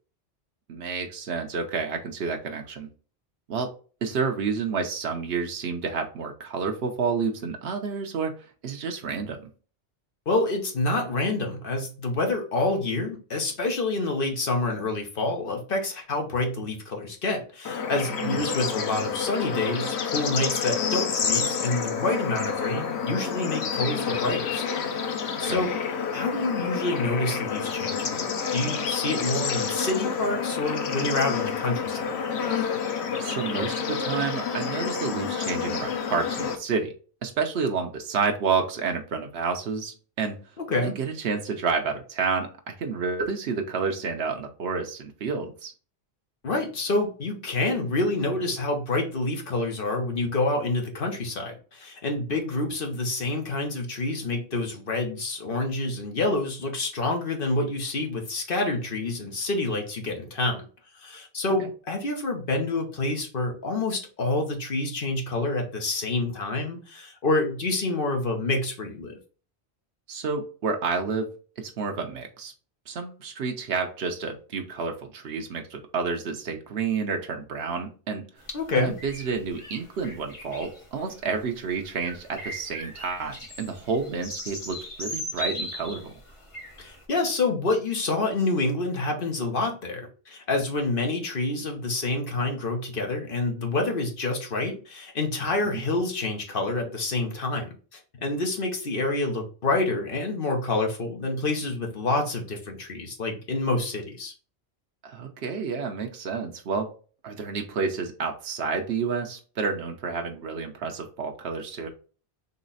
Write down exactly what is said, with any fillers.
Makes sense. Okay, I can see that connection. Well, is there a reason why some years seem to have more colorful fall leaves than others, or is it just random? Well, it's not random, as the weather all year, especially in the late summer and early fall, affects how bright the leaf colors get. As years with a lot of sunny days, cool nights that don't freeze, and the right amount of rain usually make colors the brightest. So, how do you usually notice the leaves changing? Do you see it more in city parks or when you're out in the countryside? So most of the time, I notice the leaves changing around parks in the city, especially along the sidewalks and in front of houses. And when I Okay. get a chance to drive out of town, I can really see the colors stand out in the forests and fields. Right, so you can really notice how bright the leaf colors are when you go out into the countryside. And big groups of the same kinds of trees make those reds, oranges, and yellows look stronger than what you see with scattered trees and city lights you get in town. Okay. So, have you ever been to a place where almost all the trees change color at the same time? Or do you see more of a mix where you live? So where I live, it's more of a mix. Some streets have just a few colorful trees mixed with others that stay green or turn brown. And when I Okay. visited New England one fall, almost every tree changed at the same time, and the whole landscape looked really bright and colorful. Yeah, so what you saw in New England happens a lot there, as when many trees of the same kind grow together and the weather is just right, entire hills change color at the same time. And this makes the area look brighter and more colorful than places with lots of different trees, like in most cities. Okay, yeah, makes sense. Well, are there any places outside the U S that are known for having really impressive fall colors too?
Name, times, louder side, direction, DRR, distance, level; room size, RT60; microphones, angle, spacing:
voice 1, 0.7-2.9 3.5-3.7 4.0-8.3 8.6-9.5 18.2-18.5 25.4-25.6 33.2-36.9 37.2-40.4 40.8-45.7 61.6-61.7 70.1-72.5 72.9-78.2 78.7-86.1 95.7-95.8 105.0-106.9 107.2-111.9, right 5 dB, 75° right, 4 dB, 1.0 m, -30 dB
voice 2, 10.3-24.6 25.4-25.7 26.1-28.2 28.5-32.2 40.6-41.0 46.4-60.6 61.0-69.2 78.5-79.0 86.8-104.3, left 2 dB, 55° left, 3 dB, 1.3 m, -27 dB
Bird / Insect / Frog, 17.6-36.5, left 6 dB, 85° left, 1.0 m, -29 dB
sound 1, 78.4-87.0, left 1 dB, 30° left, 1.2 m, -39 dB
4.1 x 3.1 x 4.0 m, 0.38 s
omnidirectional pair, 1.1 m